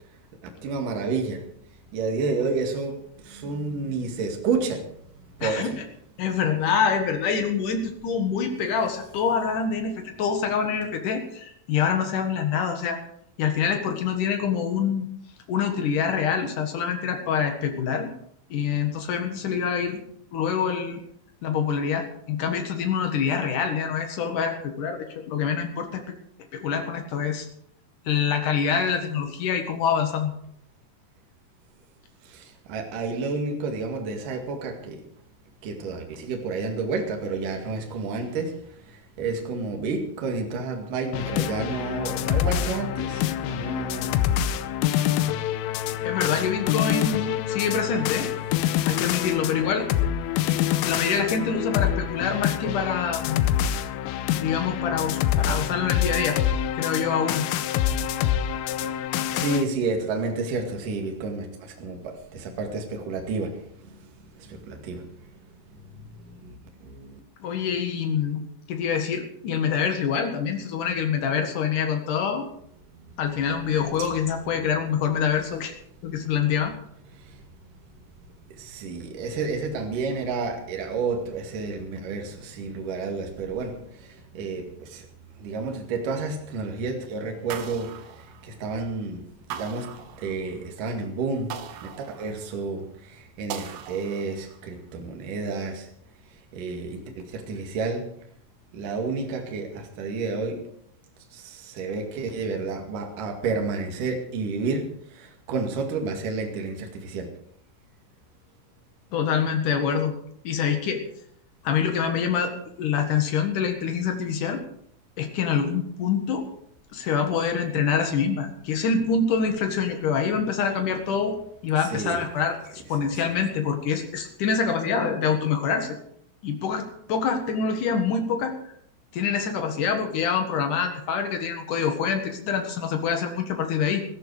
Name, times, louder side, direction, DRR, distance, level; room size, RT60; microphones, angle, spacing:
voice 1, 0.5-1.4 1.9-3.0 3.2-4.9 5.4-5.8 32.3-35.0 35.6-38.6 39.2-44.2 59.3-63.9 64.4-65.1 66.4-66.6 66.8-67.2 74.0-74.1 78.6-85.0 85.4-87.9 88.4-89.2 89.5-91.6 91.8-95.9 96.5-97.0 97.3-98.1 98.7-100.7 101.3-104.9 105.1-107.3 121.8-122.2 123.1-123.2, right 4 dB, 50° right, 2 dB, 3.1 m, -30 dB
voice 2, 6.2-13.0 13.4-15.1 15.5-18.1 18.5-20.0 20.3-21.0 21.4-26.0 26.5-27.5 28.1-30.3 46.0-48.3 48.9-49.9 50.8-53.4 54.4-56.4 56.8-57.5 67.4-68.4 68.7-72.5 73.2-75.7 76.0-76.7 109.1-110.1 110.4-111.0 111.6-112.5 112.8-114.6 115.2-116.5 116.9-121.4 121.6-126.0 126.4-128.5 129.1-134.0, left 6 dB, 65° left, 5 dB, 2.1 m, -25 dB
sound 1, 41.1-59.7, left 11 dB, 85° left, 3.3 m, -26 dB
sound 2, 87.5-88.9 89.5-90.7 91.5-92.7 93.5-94.7, right 9 dB, 85° right, 3.7 m, -40 dB
16.0 x 14.5 x 4.9 m, 0.69 s
omnidirectional pair, 5.9 m